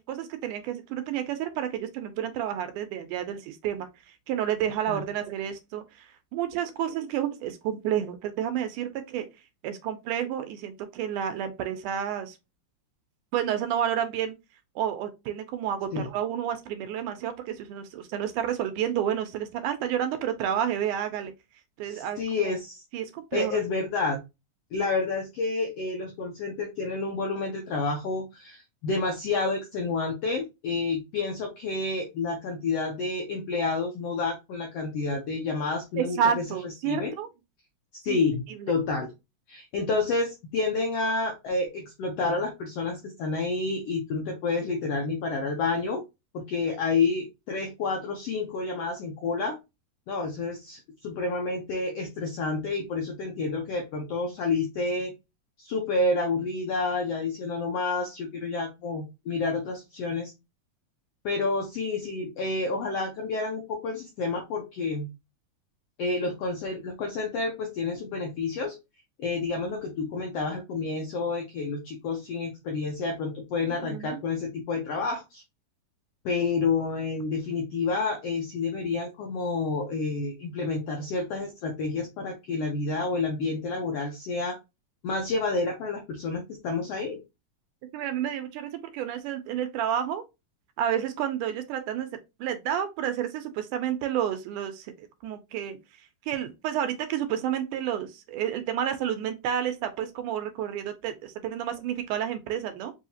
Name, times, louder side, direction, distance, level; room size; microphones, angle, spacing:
voice 1, 0.0-9.3 9.6-12.4 13.3-14.3 14.8-21.3 21.8-22.2 22.5-22.6 22.9-23.6 36.0-37.3 38.1-38.2 38.5-38.7 73.9-74.2 87.9-90.2 90.8-92.1 92.4-95.8 96.3-102.9, right 9 dB, 80° right, 2.0 m, -30 dB
voice 2, 21.8-22.8 23.3-24.2 24.7-36.4 36.8-37.1 37.9-39.1 39.5-46.0 46.3-49.6 50.1-55.1 55.6-60.3 61.2-65.1 66.0-68.8 69.2-75.4 76.2-84.6 85.0-87.2, left 3 dB, 85° left, 1.3 m, -29 dB
5.5 x 2.8 x 2.7 m
omnidirectional pair, 3.9 m